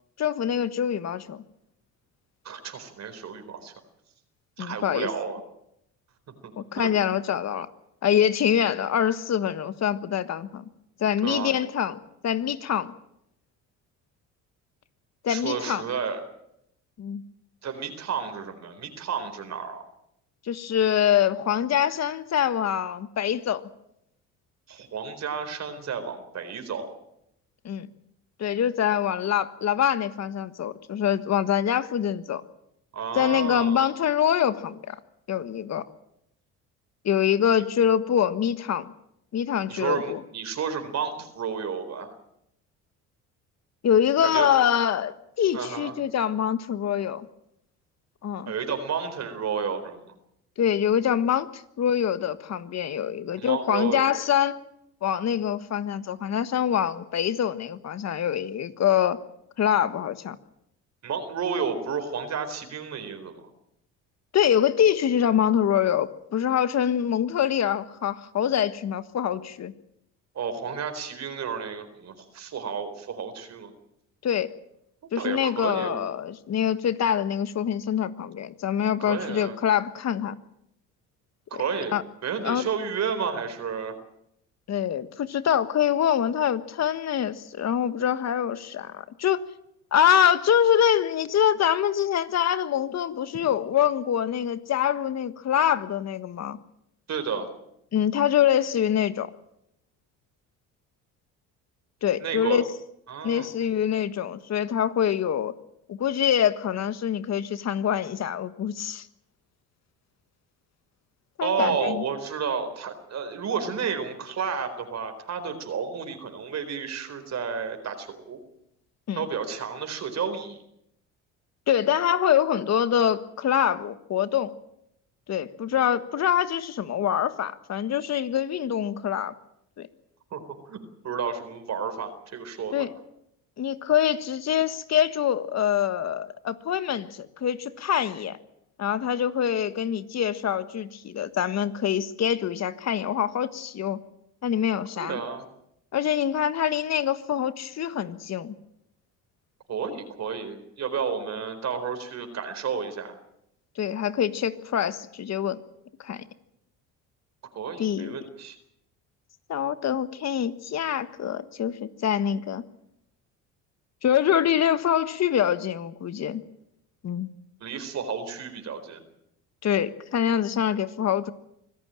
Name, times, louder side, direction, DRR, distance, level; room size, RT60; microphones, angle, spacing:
voice 1, 0.2-1.4 4.6-5.1 6.6-7.7 8.0-10.6 11.0-12.9 15.2-15.8 17.0-17.2 20.5-23.6 27.6-27.9 28.4-32.4 33.1-35.0 35.3-35.8 37.0-38.9 39.3-40.2 43.8-47.3 48.2-48.5 50.6-54.6 55.0-59.2 59.6-60.4 64.3-69.7 74.2-74.5 75.1-80.3 81.5-81.6 81.9-82.0 82.4-82.7 84.7-89.4 89.9-96.6 97.9-99.3 102.0-102.6 103.2-105.5 105.9-109.1 111.4-112.0 119.1-119.2 121.7-124.5 125.3-129.3 129.8-129.9 132.7-132.9 133.6-138.4 138.8-144.0 144.4-145.2 145.9-148.5 153.8-155.6 156.0-156.2 157.8-158.2 159.5-162.6 164.0-166.4 167.0-167.3 169.6-171.3, left 9 dB, 50° left, 13 dB, 1.5 m, -25 dB
voice 2, 2.4-3.7 4.6-5.4 6.7-6.9 11.2-11.6 15.3-16.2 17.6-19.8 24.7-26.9 32.9-33.9 39.7-42.1 44.2-44.5 45.5-45.9 48.5-50.1 53.4-54.1 61.0-63.4 70.3-73.7 75.2-76.1 79.0-79.6 81.5-83.9 97.1-97.5 102.2-102.6 103.1-103.5 111.4-118.4 119.2-120.6 130.3-130.4 130.7-130.8 131.0-132.7 145.0-145.4 149.7-153.2 157.5-158.6 167.6-169.0, right 6 dB, 50° right, 8 dB, 4.3 m, -31 dB
25.0 x 14.5 x 9.0 m, 0.79 s
supercardioid pair, 75°, 34 cm